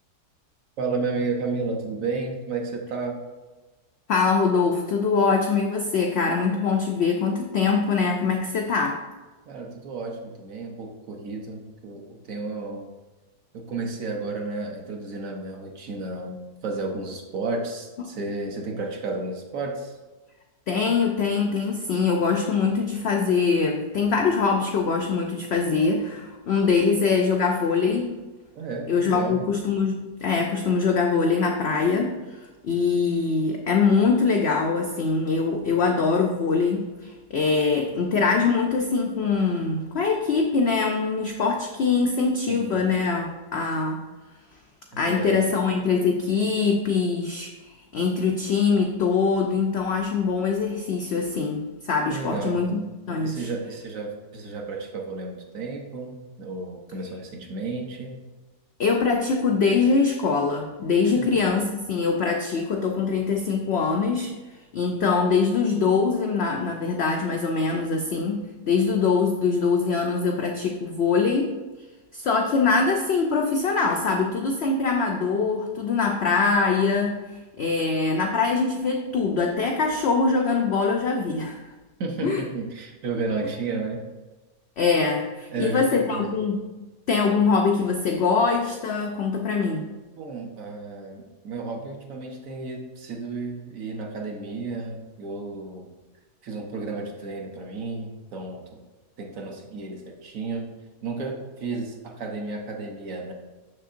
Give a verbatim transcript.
Fala, minha amiga Camila, tudo bem? Como é que você tá? Fala, Rodolfo, tudo ótimo e você, cara? Muito bom te ver. Quanto tempo, né? Como é que você tá? Cara, tudo ótimo também, um pouco corrido, que eu eu tenho, eu comecei agora, né, a introduzir na minha rotina fazer alguns esportes. Você, você tem praticado alguns esportes? Tenho, tenho, tenho sim. Eu gosto muito de fazer. Tem vários hobbies que eu gosto muito de fazer. Um deles é jogar vôlei. Ah, é, Eu jogo, legal. costumo, é, costumo jogar vôlei na praia e é muito legal, assim, eu, eu adoro vôlei. É, interage muito, assim, com, com a equipe, né? Um esporte que incentiva, Uhum. né, a a É, interação entre as equipes, entre o time todo, então acho um bom exercício assim, sabe? que Esporte é muito legal. E você já, e importante. você já, você já pratica vôlei há muito tempo? Ou começou recentemente? Eu pratico desde a escola, desde criança, Hum, assim, eu pratico, eu tô com trinta e cinco anos, então desde os doze, na, na verdade, mais ou menos assim, desde os doze, dos doze anos eu pratico vôlei, só que nada assim profissional, sabe? Tudo sempre amador, tudo na praia. É, na praia a gente vê tudo, até cachorro jogando bola eu já vi. jogando latinha, né? É, e você tem É, algum, tem algum hobby que você gosta? Conta pra mim. Bom, eh, meu hobby ultimamente tem sido ir, ir na academia. Eu fiz um programa de treino para mim, então tô tentando seguir ele certinho. Nunca fiz academia, academia, né?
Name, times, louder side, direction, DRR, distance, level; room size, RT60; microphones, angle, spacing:
voice 1, 0.8-3.2 9.5-12.9 13.5-20.0 28.5-29.4 42.5-42.8 44.9-45.4 52.1-52.7 53.2-58.2 61.1-61.5 82.0-84.0 85.5-86.4 90.2-95.9 96.4-98.8 99.2-100.7 101.0-103.3, right 3 dB, 60° right, 2 dB, 1.1 m, -32 dB
voice 2, 4.1-9.0 20.7-28.2 28.9-32.2 32.6-44.0 45.0-47.5 47.9-53.5 58.8-64.3 64.7-71.5 72.1-77.2 77.6-81.6 82.2-82.4 84.8-86.7 87.1-89.9, left 4 dB, 85° left, 2 dB, 0.5 m, -23 dB
6.4 x 6.1 x 2.5 m, 1.2 s
omnidirectional pair, 1.7 m